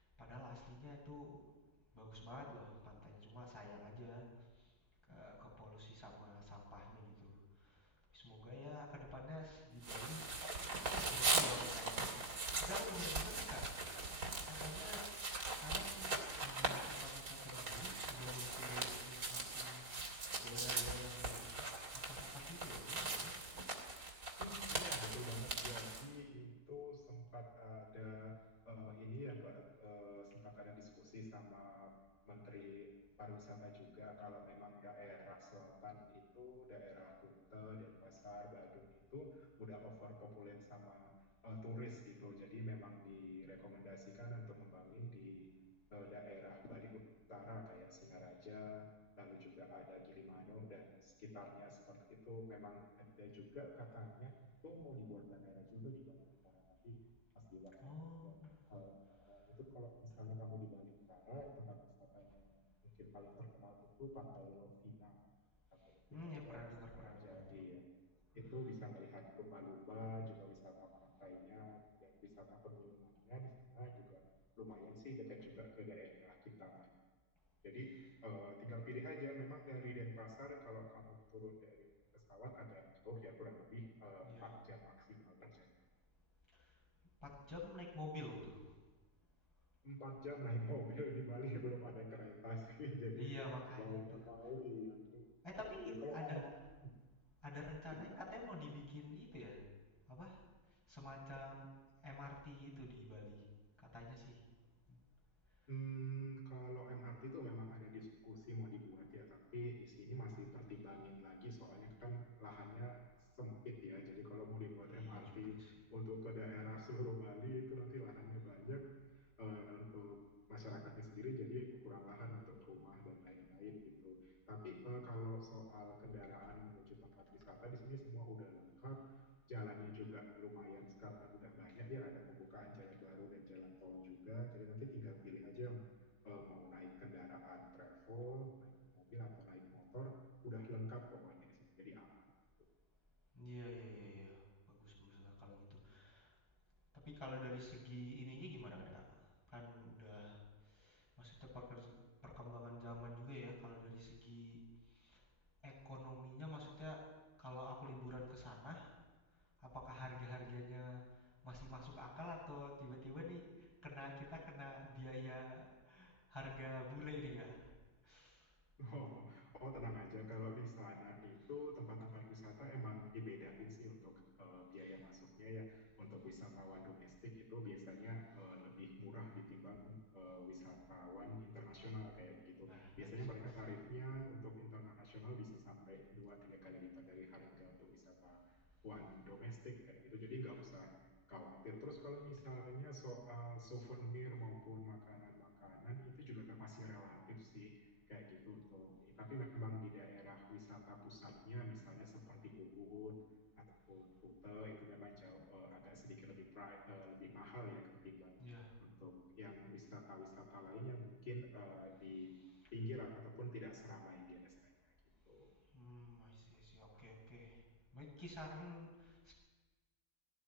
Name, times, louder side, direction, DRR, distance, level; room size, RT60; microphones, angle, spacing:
voice 1, 0.2-1.5 1.9-4.5 5.1-7.3 7.6-10.3 10.5-10.7 11.1-13.6 13.9-15.1 15.5-19.9 20.4-23.3 57.8-58.5 66.1-67.4 84.2-84.6 86.5-86.6 87.2-88.6 93.1-94.3 95.4-96.5 97.4-99.6 100.1-100.4 100.9-101.7 102.0-103.4 103.9-104.4 104.9-105.0 114.9-115.8 143.3-144.4 144.7-146.3 147.0-149.2 149.5-150.4 150.7-151.9 152.2-154.6 154.9-155.2 155.6-157.0 157.4-158.9 159.7-161.0 161.4-167.7 168.0-168.5 174.8-174.9 182.7-183.4 208.4-208.7 215.7-217.6 217.9-219.3, left 2 dB, 15° left, -5 dB, 7.4 m, -50 dB
sound 1, 9.8-26.0, right 3 dB, 80° right, 3.3 m, -41 dB
voice 2, 24.4-32.0 32.2-32.9 33.2-41.2 41.4-45.5 45.9-47.0 47.3-48.9 49.2-54.4 54.6-57.0 57.4-58.4 58.7-65.2 65.7-67.9 68.3-74.2 74.6-76.9 77.6-81.9 82.1-85.7 89.8-93.4 93.8-95.3 95.7-96.4 96.8-97.0 97.9-98.2 105.7-120.2 120.5-135.8 136.2-140.2 140.4-142.3 168.8-190.9 191.3-203.2 203.6-212.3 212.7-214.9 215.3-215.5, left 1 dB, 85° left, -4 dB, 4.0 m, -50 dB
29.0 x 19.5 x 4.7 m, 1.3 s
omnidirectional pair, 1.7 m